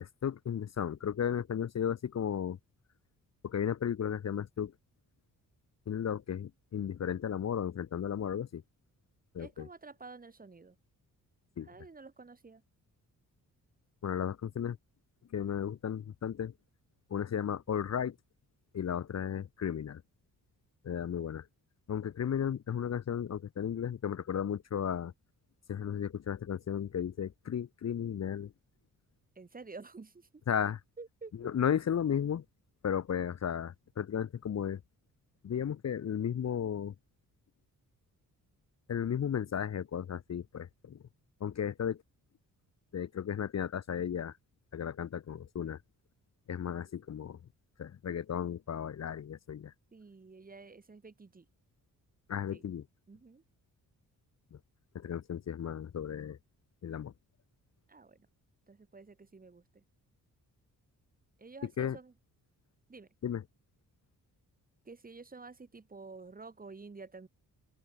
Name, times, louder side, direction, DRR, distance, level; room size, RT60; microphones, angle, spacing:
voice 1, 0.0-2.6 3.4-4.7 5.9-8.6 9.3-9.7 11.6-11.7 14.0-14.8 15.3-16.5 17.1-18.1 18.7-20.0 20.8-21.5 21.9-25.1 25.7-28.5 30.5-30.8 31.4-32.4 32.8-34.8 35.4-36.9 38.9-41.0 41.4-42.0 42.9-44.3 44.7-45.8 46.5-47.4 47.8-49.7 52.3-52.8 54.5-54.6 54.9-56.4 56.8-57.1 61.8-62.0 63.2-63.4, left 8 dB, 45° left, 1.0 m, -34 dB
voice 2, 9.4-10.8 11.6-12.6 29.4-30.4 31.0-31.3 49.9-51.5 52.5-52.6 53.1-53.4 57.9-58.3 58.7-59.8 61.4-62.1 62.9-63.1 64.9-67.3, right 4 dB, 25° right, 1.8 m, -50 dB
open air
cardioid pair, 95°, 35 cm